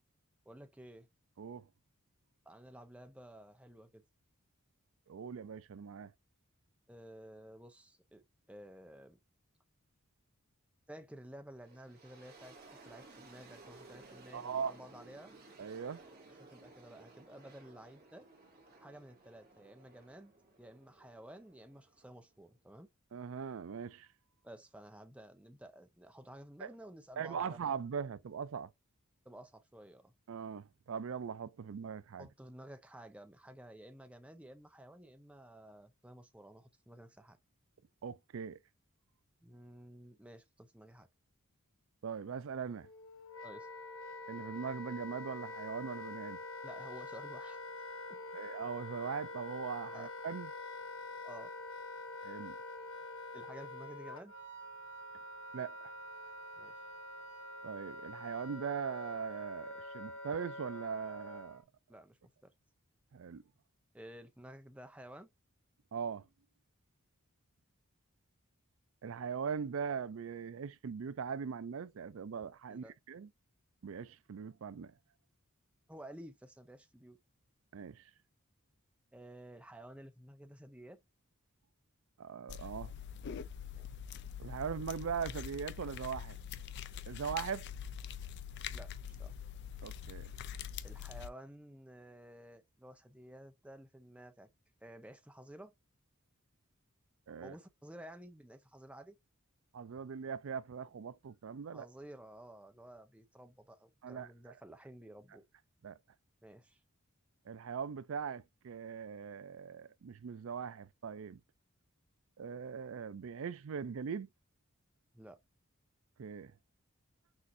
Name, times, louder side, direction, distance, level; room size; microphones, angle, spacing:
voice 1, 0.5-1.1 2.5-4.0 6.9-9.2 10.9-15.4 16.5-18.3 18.8-20.3 20.6-22.9 24.4-27.6 29.2-30.1 32.2-37.4 39.4-41.1 43.4-43.7 46.6-47.6 48.1-48.2 49.9-50.1 51.2-51.5 53.3-54.3 56.6-56.7 61.9-62.5 63.9-65.3 72.7-72.9 75.9-77.2 79.1-81.0 83.7-83.9 88.7-89.3 90.8-94.5 94.8-95.7 97.4-99.2 101.7-105.4 106.4-106.8 115.1-115.4, right 1 dB, 5° right, 0.5 m, -53 dB
voice 2, 5.1-6.1 14.3-14.7 15.6-16.0 23.1-24.1 26.6-26.7 27.2-28.7 30.3-32.3 38.0-38.6 42.0-42.9 44.3-46.4 48.3-50.5 52.2-52.6 55.5-55.9 57.6-61.6 63.1-63.4 65.9-66.3 69.0-73.3 73.8-74.9 77.7-78.0 82.2-82.9 84.4-86.4 87.1-87.7 89.8-90.3 97.3-97.5 99.7-101.9 104.0-104.5 105.8-106.0 107.5-111.4 112.4-114.3 116.2-116.5, right 6 dB, 65° right, 0.4 m, -40 dB
sound 1, 11.5-22.5, right 3 dB, 45° right, 1.6 m, -58 dB
Wind instrument woodwind instrument, 42.8-61.6, left 2 dB, 70° left, 1.1 m, -46 dB
sound 2, 82.5-91.3, left 8 dB, 50° left, 0.4 m, -44 dB
6.2 x 2.6 x 2.6 m
head